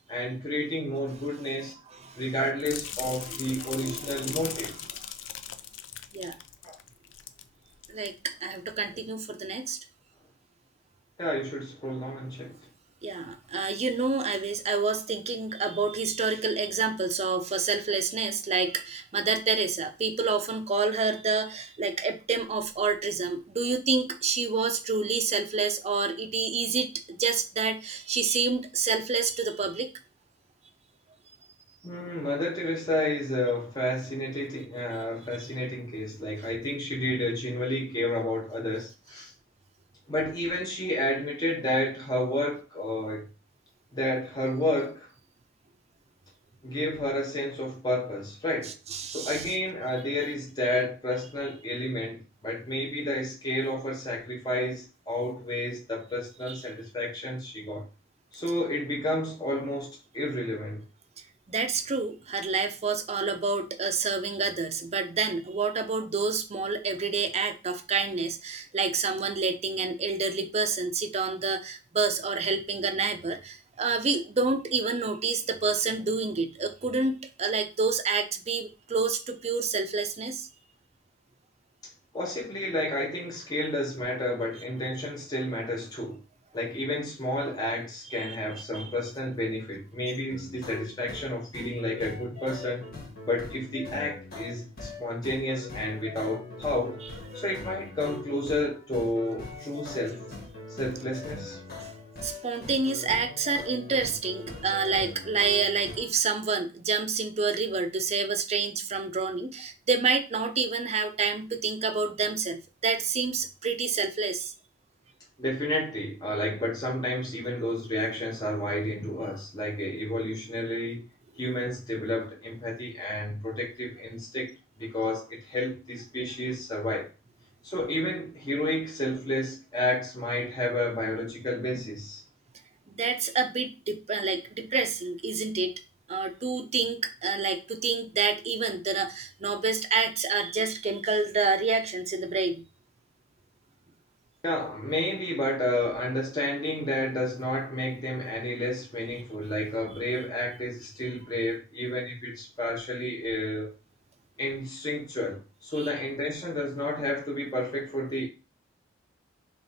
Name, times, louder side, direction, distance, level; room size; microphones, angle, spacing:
voice 1, 0.1-1.7 2.2-4.8 6.6-6.8 11.2-12.6 31.8-39.3 40.1-43.3 43.9-45.1 46.6-48.7 49.1-57.9 58.3-60.8 82.1-86.2 86.5-92.9 93.3-97.0 97.3-100.2 100.7-101.6 115.4-121.0 121.4-124.5 124.8-127.1 127.6-132.2 144.4-153.7 154.4-158.3, left 1 dB, 20° left, 0.9 m, -31 dB
sound 1, 2.6-7.5 7.7-8.1 8.5-8.7, left 11 dB, 80° left, 0.4 m, -39 dB
voice 2, 3.6-4.7 6.1-6.4 7.9-9.8 13.0-29.9 48.6-49.4 56.5-56.6 61.5-80.5 88.1-88.4 88.7-88.9 101.8-101.9 102.2-114.5 132.9-135.7 136.1-142.6 155.7-155.9, right 4 dB, 35° right, 0.6 m, -28 dB
sound 2, 90.3-106.1, left 3 dB, 55° left, 1.4 m, -42 dB
3.4 x 3.2 x 4.0 m
head